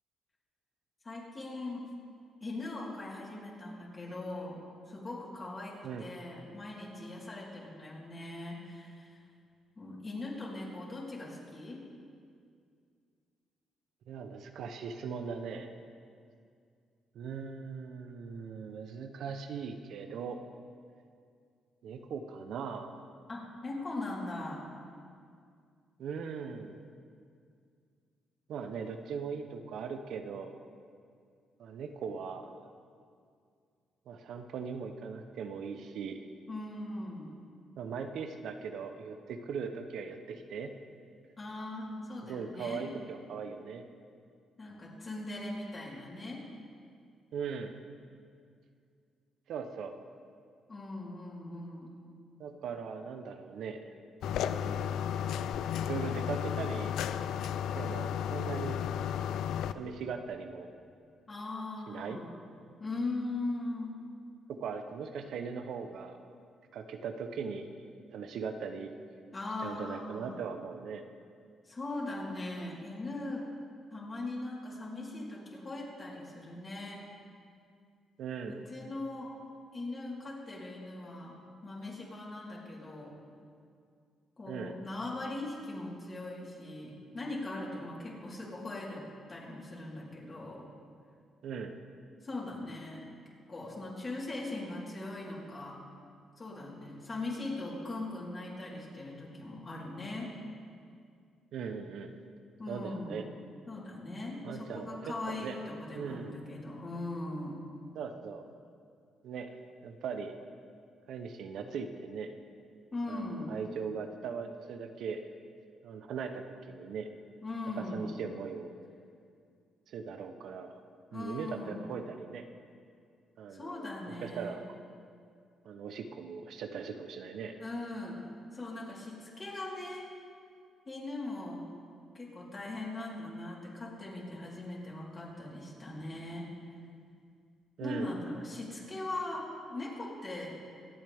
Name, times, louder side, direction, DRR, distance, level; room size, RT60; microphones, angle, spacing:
voice 1, 1.0-1.9 2.4-9.2 9.8-11.8 23.3-24.7 36.5-37.3 41.4-42.8 44.6-46.4 50.7-51.9 61.3-62.3 62.8-64.0 69.3-70.3 71.6-73.5 73.9-77.0 78.5-79.3 79.7-81.4 81.6-83.2 84.4-90.7 92.2-93.1 93.5-95.8 96.4-100.3 102.6-103.3 103.7-107.6 112.9-113.5 117.4-118.1 121.1-121.9 123.5-124.6 127.6-128.2 128.5-130.1 130.9-131.7 132.1-136.5 137.8-140.6, left 2 dB, 35° left, -5 dB, 3.9 m, -40 dB
voice 2, 14.1-15.7 17.1-20.4 21.8-23.0 26.0-26.8 28.5-30.6 31.6-32.5 34.1-36.3 37.8-40.7 42.2-43.9 47.3-47.8 49.5-50.0 52.4-53.8 54.3-54.9 55.9-56.9 57.7-58.8 59.7-60.7 61.9-62.2 64.5-66.2 66.7-67.7 68.1-68.9 69.6-71.0 78.2-78.6 84.5-84.8 91.4-91.8 101.5-102.2 102.7-103.2 104.4-105.7 105.9-106.4 107.9-108.4 109.2-110.3 111.1-112.3 113.1-115.2 115.8-117.1 117.8-118.7 119.9-120.7 121.1-122.4 123.4-124.6 125.6-127.6 137.8-138.2, right 6 dB, 75° right, 6 dB, 0.8 m, -39 dB
sound 1, 54.2-59.7, left 9 dB, 80° left, 0.4 m, -33 dB
25.0 x 8.9 x 3.5 m, 2.3 s
cardioid pair, 90°, 0 cm